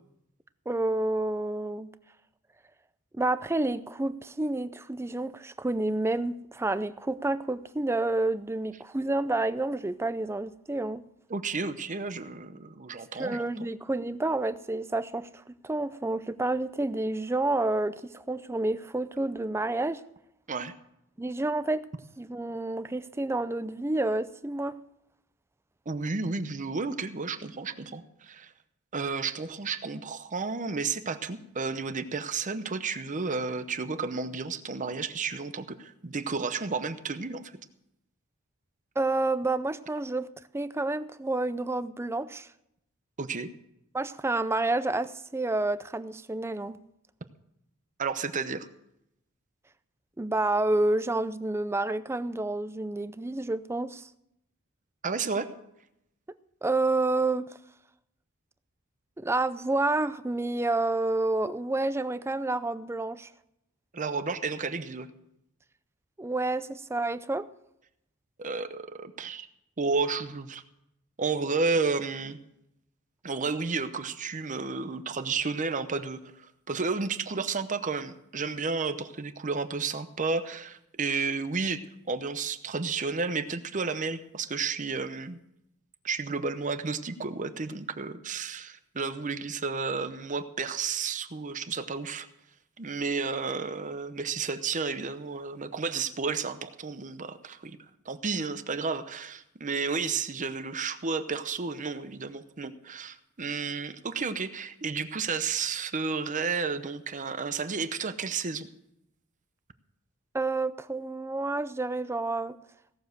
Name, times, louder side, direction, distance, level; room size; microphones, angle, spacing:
voice 1, 0.7-1.9 3.1-11.0 13.1-20.0 21.2-21.8 22.2-24.8 39.0-40.3 40.5-42.5 43.9-46.8 50.2-54.1 56.6-57.4 59.2-63.3 66.2-67.5 110.3-112.6, right 2 dB, 10° right, 0.4 m, -29 dB
voice 2, 11.3-13.5 20.5-20.7 25.9-28.5 28.9-37.5 43.2-43.5 48.0-48.7 55.0-55.5 63.9-65.1 68.4-69.5 69.8-70.6 71.2-72.4 73.2-85.4 86.0-92.3 92.8-97.8 98.1-108.7, right 4 dB, 35° right, 0.7 m, -32 dB
17.0 x 7.1 x 6.4 m
head